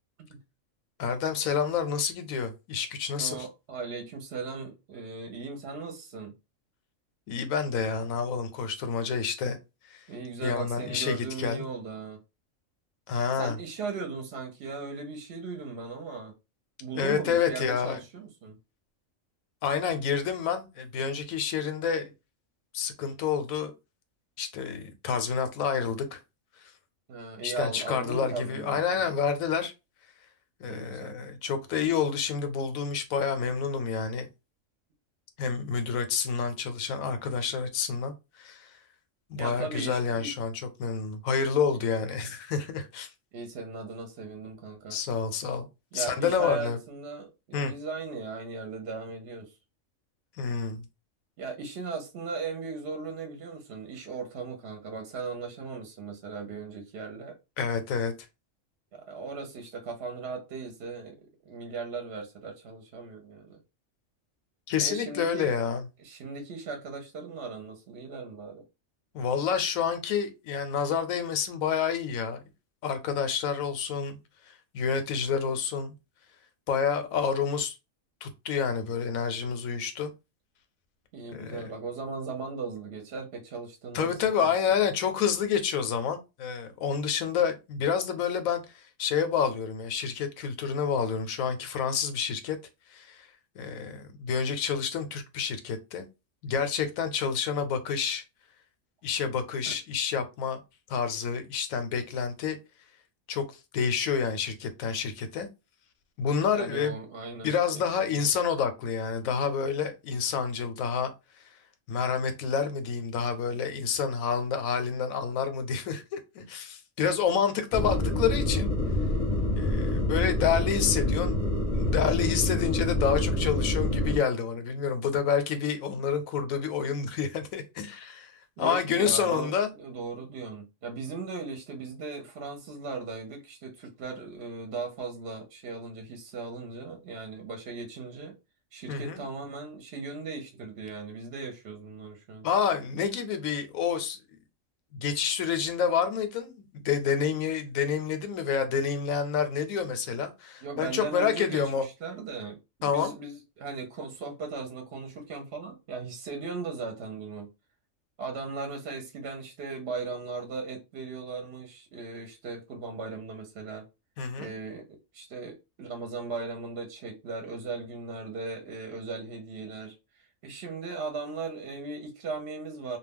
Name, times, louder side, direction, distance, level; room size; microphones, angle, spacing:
voice 1, 1.0-3.5 7.3-9.6 9.9-10.0 10.4-11.6 13.1-13.6 16.9-18.0 19.6-22.1 22.7-23.7 24.4-26.2 26.6-26.7 27.4-29.7 30.6-34.3 35.4-38.7 39.3-40.5 40.8-43.1 44.9-45.7 45.9-46.8 47.5-47.7 50.4-50.8 57.6-58.1 64.7-65.8 69.1-72.4 72.8-74.2 74.5-75.9 76.7-77.7 78.2-80.1 81.3-81.6 83.9-92.6 92.9-93.3 93.6-96.1 96.4-98.2 99.0-100.6 100.9-102.6 103.3-103.4 103.7-105.5 106.2-106.9 107.4-111.1 111.9-118.7 119.5-121.4 121.7-129.7 138.9-139.2 142.4-144.2 144.9-151.9 152.8-153.1 164.2-164.5, left 7 dB, 90° left, 1.0 m, -28 dB
voice 2, 3.2-6.3 10.1-12.2 13.3-16.3 16.8-18.6 27.1-29.0 30.6-31.1 39.4-40.3 41.7-41.8 43.3-45.0 45.9-49.5 51.4-57.4 58.9-63.6 64.8-65.5 66.0-68.6 81.1-84.1 84.4-84.5 99.7-99.8 106.5-107.5 108.0-108.3 128.6-138.3 138.7-142.5 150.6-157.5 158.2-163.9 164.4-173.0, right 4 dB, 60° right, 0.8 m, -38 dB
sound 1, 117.7-124.2, left 1 dB, 35° left, 0.6 m, -27 dB
2.3 x 2.1 x 3.4 m
omnidirectional pair, 1.4 m